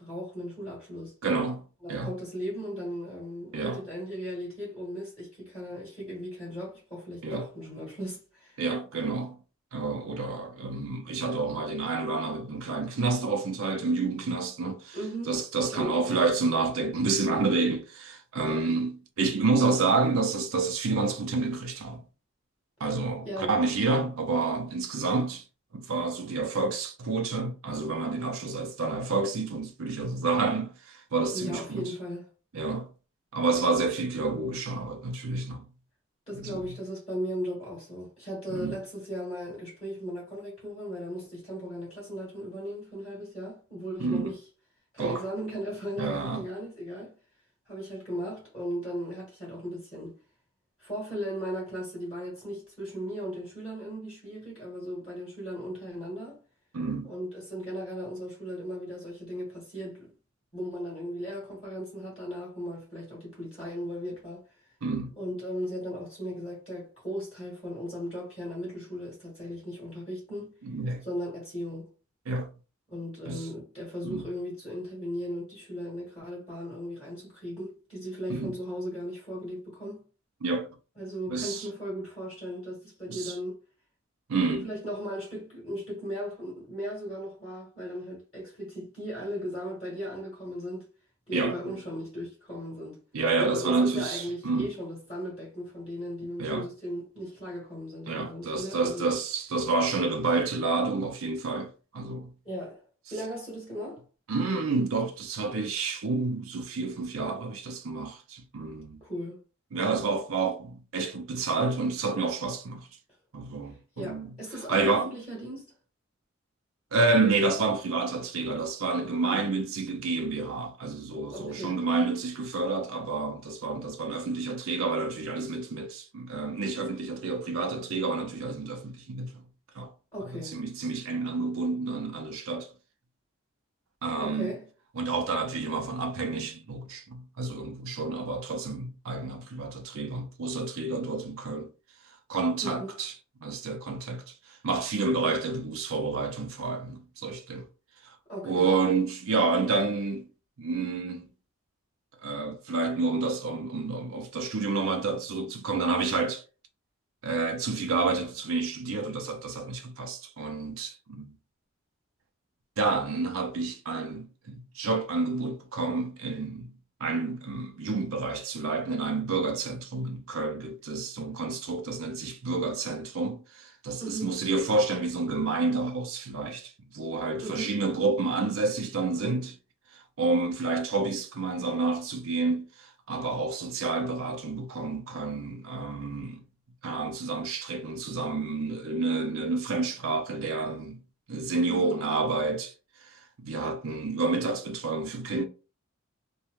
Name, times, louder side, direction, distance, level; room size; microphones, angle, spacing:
voice 1, 0.0-1.1 1.8-8.6 14.9-15.3 15.7-16.1 18.4-18.7 23.2-23.5 31.3-32.3 36.3-44.4 44.9-47.1 47.7-50.2 50.8-56.4 57.0-60.1 60.5-64.6 65.2-70.5 71.0-71.9 72.9-80.1 81.0-83.6 84.6-90.9 91.3-93.0 93.4-99.1 102.4-102.8 103.1-104.0 109.0-109.4 113.6-115.7 119.2-119.5 121.3-121.8 130.1-130.6 134.2-134.6 142.6-142.9 148.3-148.7 174.0-174.4 177.4-177.7 191.6-192.0, equal, 25° left, 1.3 m, -37 dB
voice 2, 1.2-1.6 1.9-2.1 3.5-3.8 7.2-7.4 8.6-9.4 9.7-15.0 15.3-22.0 22.8-25.4 25.7-31.9 32.5-32.9 33.3-35.7 36.3-36.7 38.5-38.8 44.0-44.3 45.0-45.2 46.0-46.4 56.7-57.1 64.8-65.2 70.6-71.1 72.3-72.5 73.3-73.5 74.0-74.2 78.3-78.5 80.4-80.7 81.3-81.6 83.1-83.3 84.3-84.7 91.3-91.7 93.1-94.7 96.4-96.7 98.1-102.3 104.3-109.0 109.7-112.9 113.3-114.3 114.7-115.1 116.9-129.4 129.7-129.9 130.3-132.7 134.0-134.6 135.0-141.7 142.3-143.1 143.4-144.2 144.5-147.7 148.4-150.3 150.6-151.3 152.2-156.4 157.2-161.3 162.8-166.7 167.0-179.6 179.9-186.4 186.8-191.0 191.3-192.7 193.0-193.1 193.4-195.5, right 3 dB, 90° right, 0.5 m, -29 dB
2.5 x 2.2 x 3.0 m
head